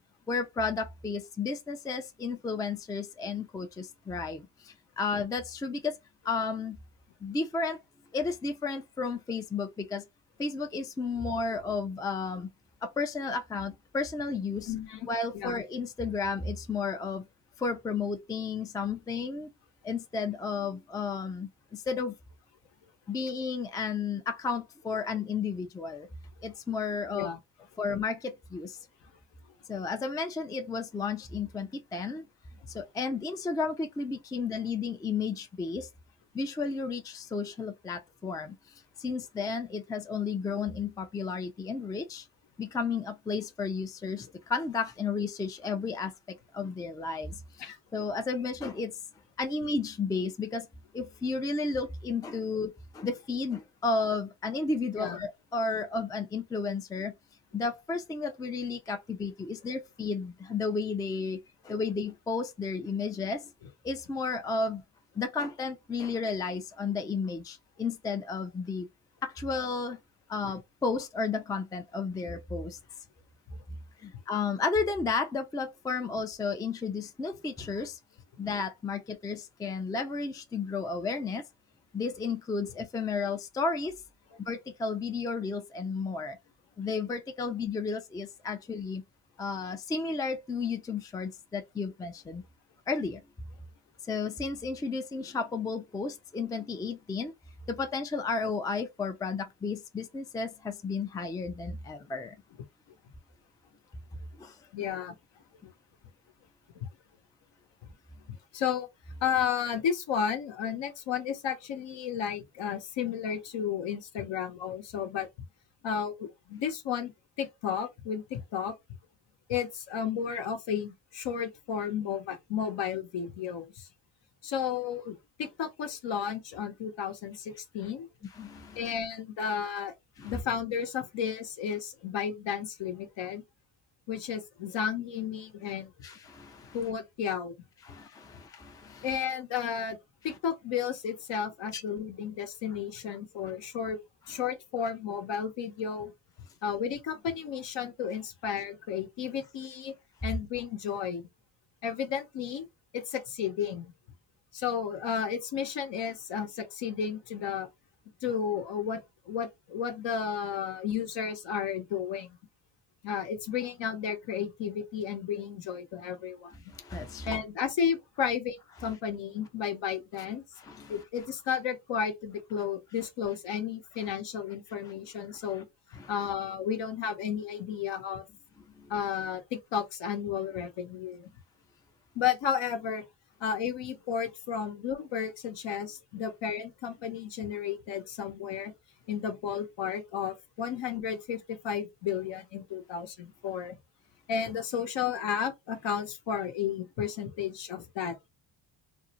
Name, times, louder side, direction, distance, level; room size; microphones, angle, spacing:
voice 1, 0.3-6.0 6.2-6.8 7.2-7.8 8.1-10.0 10.4-12.5 12.8-14.7 15.0-17.3 17.6-19.5 19.8-22.2 23.1-26.1 26.4-27.3 27.8-28.8 29.7-32.3 32.7-35.9 36.3-42.3 42.6-49.0 49.4-50.7 50.9-57.1 57.5-63.5 63.8-64.8 65.2-68.9 69.2-70.0 70.3-72.8 74.0-78.0 78.4-81.4 81.9-84.0 84.4-86.4 86.8-89.0 89.4-92.4 92.9-93.2 94.1-97.3 97.7-102.4 104.4-104.6 128.4-128.8 130.2-130.4 136.0-136.8 137.8-139.1 141.7-141.8 166.7-167.4 170.7-171.0 175.9-176.1 178.7-178.9, left 4 dB, 10° left, 0.4 m, -33 dB
voice 2, 14.7-15.0 15.3-15.6 27.1-27.4 47.6-47.8 54.9-55.2 70.4-70.5 104.7-105.2 106.7-106.9 108.5-108.9 109.2-115.3 115.8-117.1 117.4-118.8 119.5-123.9 124.4-128.1 128.8-129.9 130.2-133.4 134.1-135.9 136.7-137.5 139.0-140.0 140.2-144.0 144.3-146.1 146.6-149.9 150.2-151.2 151.8-152.7 152.9-153.9 154.5-157.7 158.2-162.4 163.0-166.5 167.2-170.4 170.9-175.7 176.1-178.3 178.9-181.3 182.1-183.1 183.4-188.7 189.1-193.8 194.3-198.2, left 8 dB, 65° left, 0.8 m, -33 dB
2.5 x 2.1 x 2.8 m
supercardioid pair, 70°, 46 cm